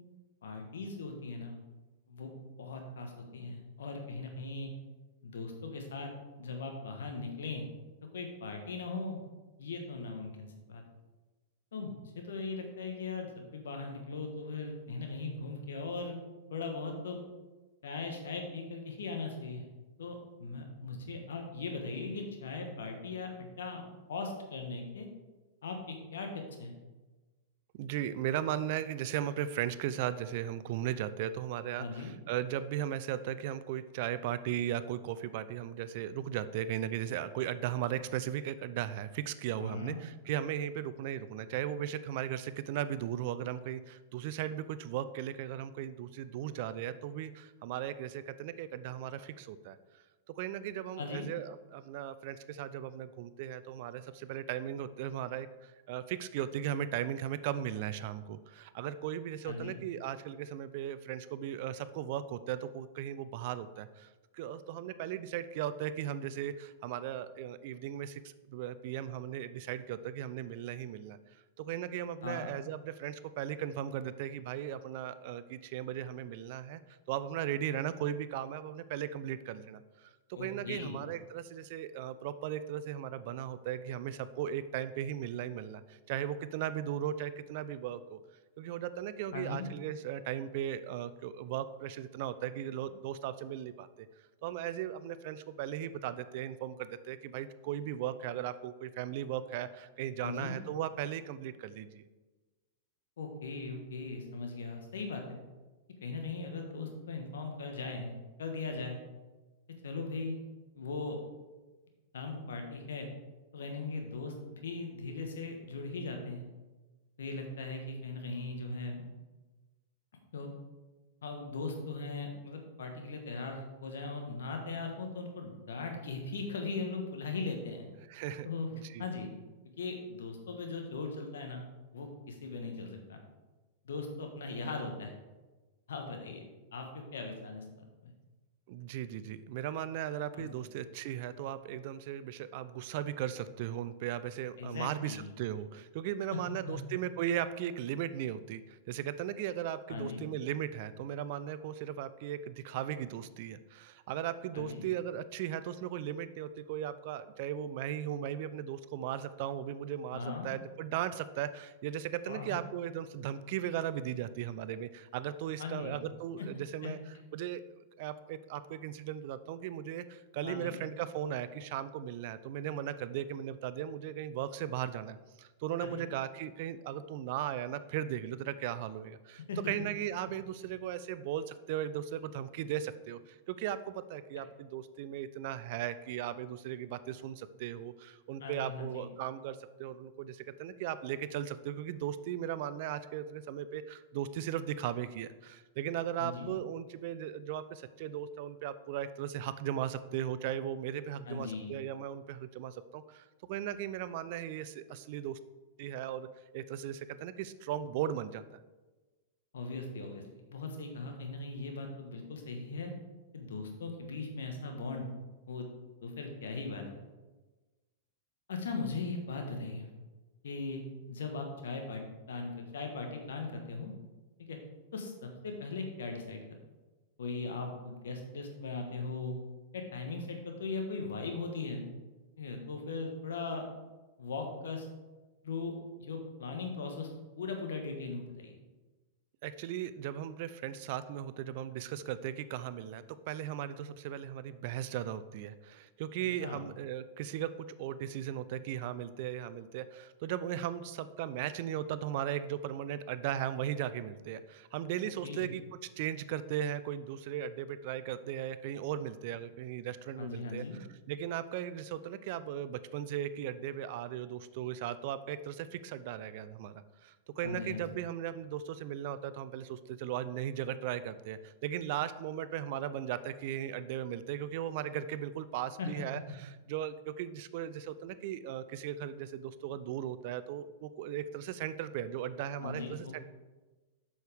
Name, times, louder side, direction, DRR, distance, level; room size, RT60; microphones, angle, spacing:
voice 1, 0.4-1.6 2.1-2.3 2.6-4.7 5.2-6.1 6.4-7.7 8.1-9.2 9.6-10.8 11.7-16.2 16.5-17.2 17.8-19.6 20.0-25.1 25.6-26.8 31.8-32.1 39.6-40.0 51.0-51.3 59.4-59.7 72.2-72.5 80.3-81.0 89.3-89.7 100.2-100.6 103.2-105.4 106.0-108.1 108.4-109.0 109.8-110.4 110.7-111.2 112.1-113.1 113.5-116.4 117.2-119.0 120.3-120.5 121.2-127.9 128.4-128.7 129.0-129.3 129.8-131.6 131.9-133.2 133.8-135.1 135.9-136.4 136.7-137.6 138.0-138.1 140.3-140.5 144.6-145.3 146.3-146.4 146.6-146.8 149.9-150.3 154.5-154.8 160.1-160.5 162.3-162.6 165.6-166.0 166.4-166.5 166.8-166.9 170.4-170.8 175.8-176.0 179.5-179.7 188.4-189.0 196.2-196.5 201.3-201.8 209.5-212.9 213.3-215.1 215.5-215.7 216.0-217.0 218.5-219.9 220.4-220.8 221.1-223.9 224.4-224.6 224.9-226.6 227.2-229.4 229.7-231.9 232.4-233.7 234.2-234.9 235.4-235.7 236.0-237.1 237.4-238.6 246.4-246.6 255.2-255.5 260.2-260.8 267.4-267.8 275.8-276.0 282.6-282.9, left 3 dB, 75° left, 4 dB, 1.3 m, -39 dB
voice 2, 27.7-49.8 50.3-71.2 71.6-76.8 77.1-79.8 80.3-88.2 88.6-94.1 94.4-102.0 128.1-128.5 128.8-129.0 138.7-167.0 167.3-167.6 168.0-205.4 205.8-206.3 206.5-208.6 239.4-255.6 256.0-283.2, right 11 dB, 55° right, 14 dB, 0.4 m, -37 dB
7.9 x 6.3 x 3.5 m, 1.2 s
hypercardioid pair, 105°, 0 cm